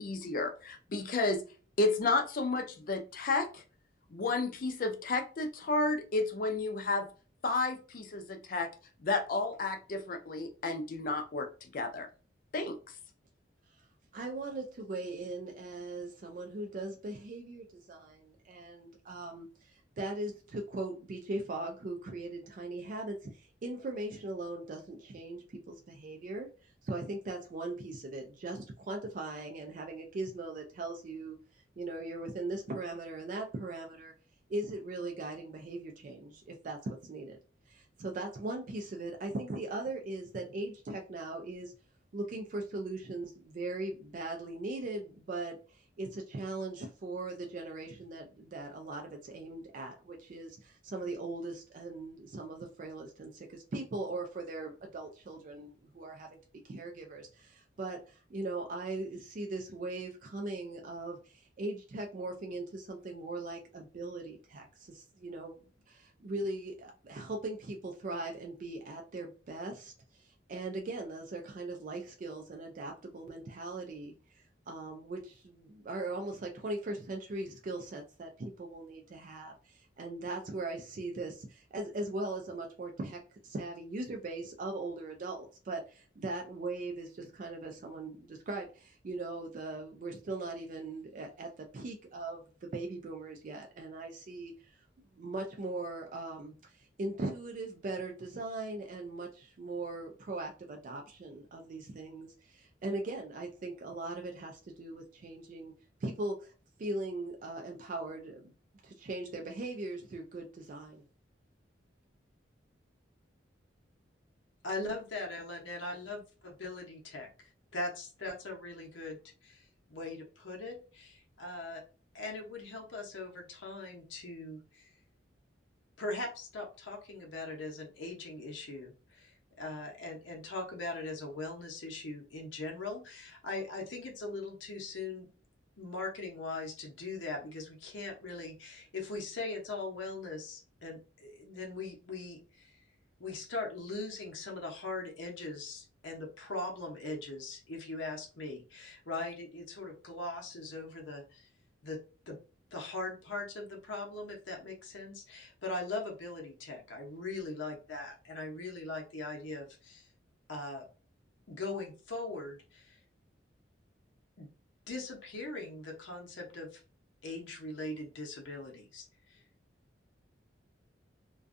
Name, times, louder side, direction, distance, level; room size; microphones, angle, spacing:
voice 1, 0.0-1.4 1.8-3.6 4.1-7.1 7.4-8.7 9.0-11.5 11.7-12.1 12.5-12.8, left 3 dB, 50° left, 0.4 m, -31 dB
voice 2, 14.1-26.5 26.8-31.4 31.8-34.1 34.5-37.4 37.7-41.7 42.1-56.4 56.6-65.6 65.9-94.7 95.2-105.7 106.0-106.5 106.8-108.5 108.8-111.0, right 2 dB, 45° right, 0.3 m, -40 dB
voice 3, 114.6-117.3 117.7-121.8 122.1-124.9 126.0-135.3 135.8-142.8 143.2-151.5 151.8-152.0 152.3-152.4 152.7-160.1 160.5-160.9 161.5-163.0 164.4-164.5 164.9-166.8 167.2-169.4, left 2 dB, 85° left, 0.7 m, -40 dB
2.5 x 2.3 x 2.4 m
head